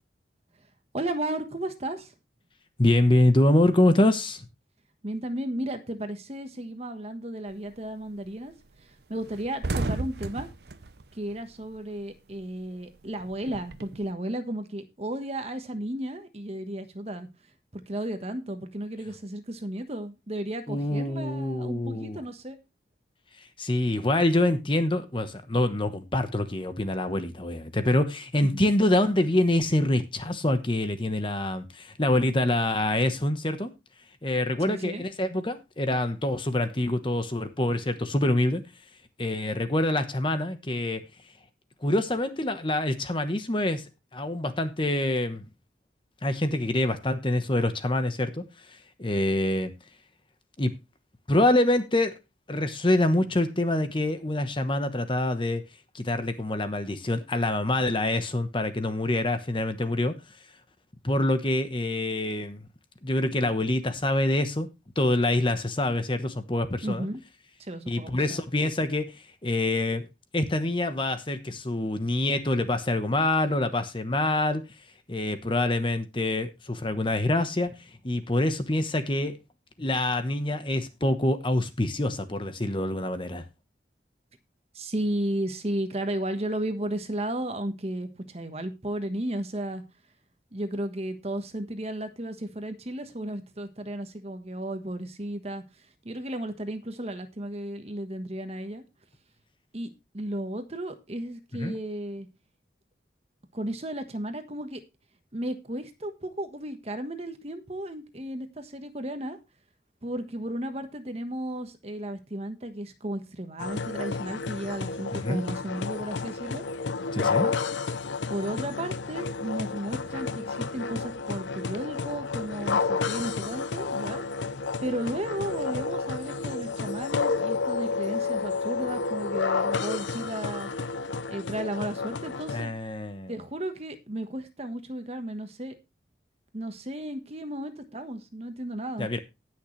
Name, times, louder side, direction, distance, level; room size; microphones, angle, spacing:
voice 1, 0.9-2.1 5.0-8.5 9.1-10.5 11.1-17.3 17.7-22.6 28.4-28.7 34.7-35.0 66.8-67.2 67.6-68.4 84.7-89.8 90.5-95.6 96.0-98.8 99.7-102.3 103.5-104.8 105.3-109.4 110.0-116.6 117.2-117.5 118.3-124.2 124.8-130.7 131.3-132.7 133.3-135.7 136.5-139.1, right 1 dB, 35° right, 1.3 m, -34 dB
voice 2, 2.8-4.4 20.7-22.2 23.6-33.7 34.2-38.6 39.2-41.0 41.8-45.4 46.2-48.4 49.0-49.7 50.6-50.7 51.3-52.1 52.5-55.6 55.9-60.1 61.0-62.6 63.0-64.7 65.0-67.1 67.9-70.1 70.3-74.6 75.1-77.7 78.0-79.4 79.8-83.4 101.5-101.7 115.1-115.4 117.1-117.5 132.5-133.3 139.0-139.2, left 1 dB, 30° left, 1.1 m, -25 dB
sound 1, 7.5-7.9 8.2-8.4 8.7-8.8 9.1-12.1 12.4-14.1, right 2 dB, 60° right, 0.8 m, -34 dB
sound 2, 113.6-132.6, left 4 dB, 85° left, 0.6 m, -30 dB
18.5 x 6.5 x 3.2 m
head